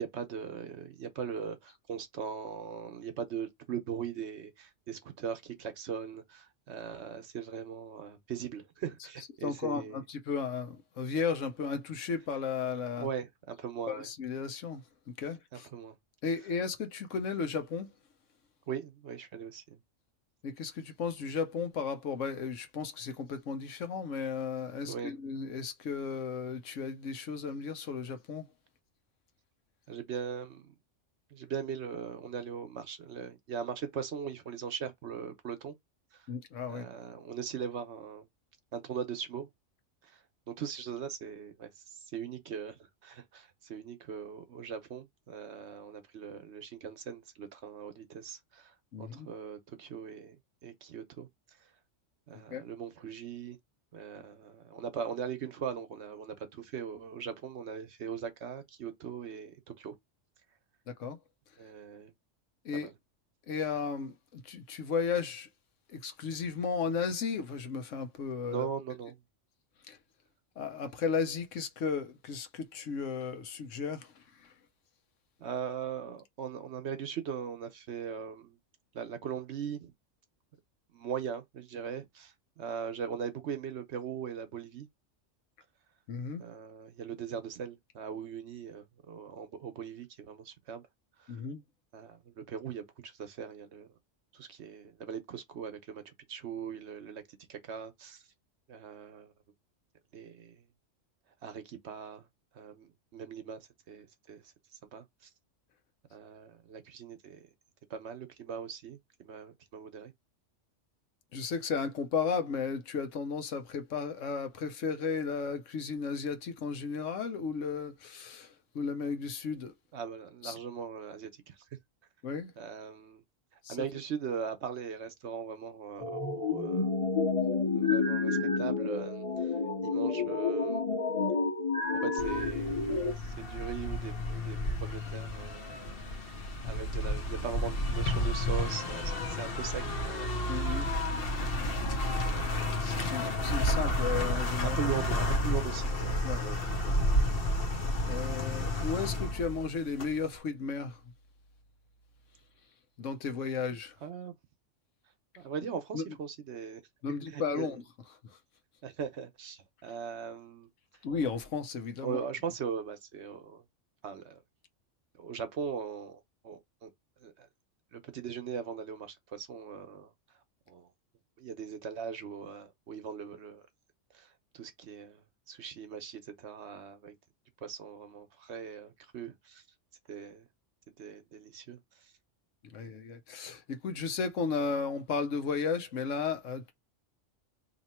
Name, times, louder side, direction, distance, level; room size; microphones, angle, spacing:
voice 1, 0.0-10.0 13.0-14.1 15.7-15.9 18.7-19.8 24.8-25.2 29.9-30.7 31.3-35.8 36.7-38.2 38.7-39.5 40.6-41.7 42.1-42.7 43.0-50.4 50.6-51.3 52.3-53.6 53.9-59.9 61.6-62.1 62.8-62.9 68.5-69.2 75.4-78.6 78.9-79.9 80.9-84.9 86.4-90.8 91.3-91.4 91.9-93.9 94.3-96.0 96.3-97.2 97.5-98.2 98.7-99.3 100.1-100.6 101.4-102.3 102.5-104.4 104.9-105.0 106.1-107.5 107.9-110.1 119.9-121.3 122.6-123.2 123.7-126.9 127.8-129.5 129.8-130.8 131.9-132.9 133.2-135.9 136.6-140.7 142.1-142.9 143.2-143.3 144.6-147.0 154.0-154.3 155.4-156.8 157.3-157.8 158.8-160.7 162.0-163.6 164.0-164.4 165.2-166.9 167.2-167.5 167.9-170.1 170.7-170.9 171.4-173.6 174.1-174.3 174.5-175.2 175.5-177.2 177.6-179.6 180.1-180.5 181.0-181.8 182.8-183.0, right 7 dB, 65° right, 1.0 m, -40 dB
voice 2, 9.4-13.1 13.9-14.8 15.2-15.7 16.2-17.9 20.4-28.5 36.3-36.8 48.9-49.3 52.5-52.6 61.0-61.2 62.6-62.9 63.5-65.5 65.9-68.7 69.9-70.0 70.6-74.1 86.1-86.4 91.3-91.6 111.3-119.7 120.4-120.6 122.2-122.5 123.6-123.8 140.5-140.9 141.4-141.7 142.8-144.8 146.2-146.4 148.1-151.0 153.0-153.9 155.9-156.0 157.0-157.8 161.0-162.2 182.7-186.7, left 5 dB, 80° left, 1.1 m, -34 dB
sound 1, 126.0-133.1, left 4 dB, 30° left, 1.2 m, -30 dB
sound 2, 132.2-150.4, left 1 dB, 55° left, 1.0 m, -31 dB
2.9 x 2.9 x 4.2 m
omnidirectional pair, 1.3 m